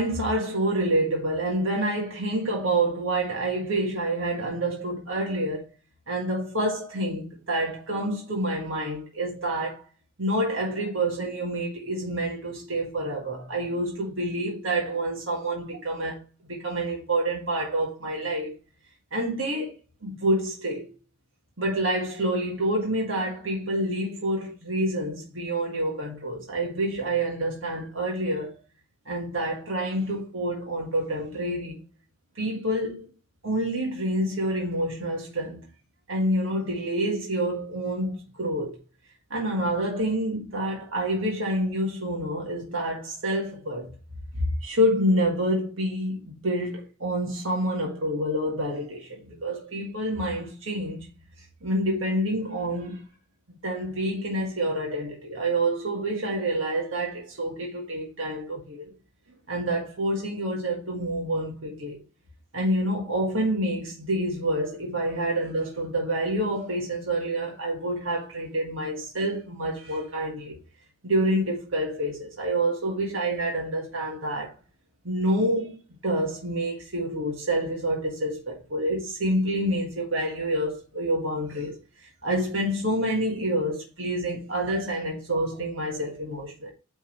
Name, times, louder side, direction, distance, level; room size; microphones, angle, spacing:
voice 1, 0.0-5.7 6.1-9.8 10.2-18.5 19.1-19.7 20.0-20.9 21.6-28.5 29.0-31.8 32.3-33.1 33.4-35.6 36.1-38.8 39.3-43.9 44.3-51.1 51.6-53.0 53.6-58.9 59.5-62.0 62.5-70.6 71.0-74.5 75.0-75.8 76.0-86.7, right 1 dB, 75° right, 1.6 m, -28 dB
9.1 x 3.6 x 3.1 m
head